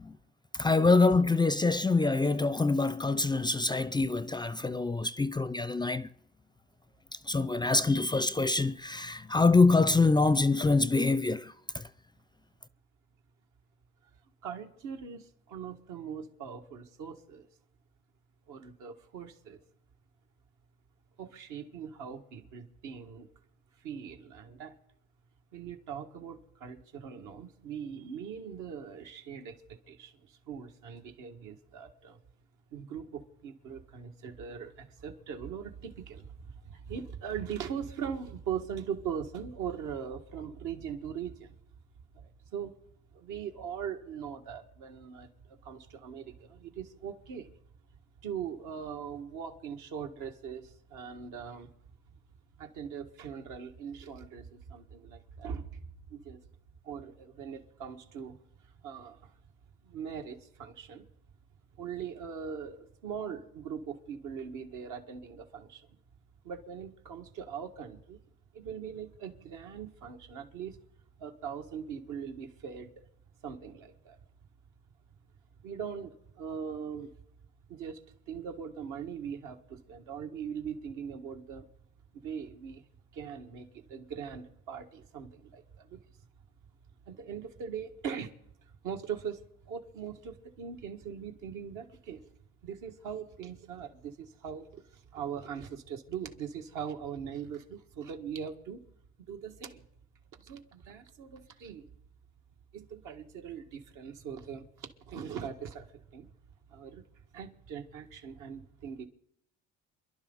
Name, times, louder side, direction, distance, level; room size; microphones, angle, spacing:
voice 1, 0.6-6.1 7.3-11.8, left 3 dB, 15° left, 0.5 m, -25 dB
voice 2, 14.4-17.5 18.5-19.6 21.2-23.3 23.8-24.8 25.5-32.2 32.7-36.3 36.6-41.5 42.1-42.2 42.5-42.7 43.1-47.5 48.2-51.7 52.6-56.4 56.8-58.4 58.8-59.3 59.8-61.1 61.8-65.8 66.4-68.2 68.5-70.8 71.2-72.9 73.4-74.2 75.6-77.1 77.7-81.7 82.2-82.8 83.1-86.0 87.1-88.3 88.8-89.4 89.7-92.2 92.6-94.8 95.1-98.8 99.3-99.8 100.4-101.9 102.7-106.3 106.7-107.0 107.3-109.1, right 7 dB, 75° right, 2.0 m, -41 dB
28.0 x 11.5 x 4.0 m
supercardioid pair, 80°, 31 cm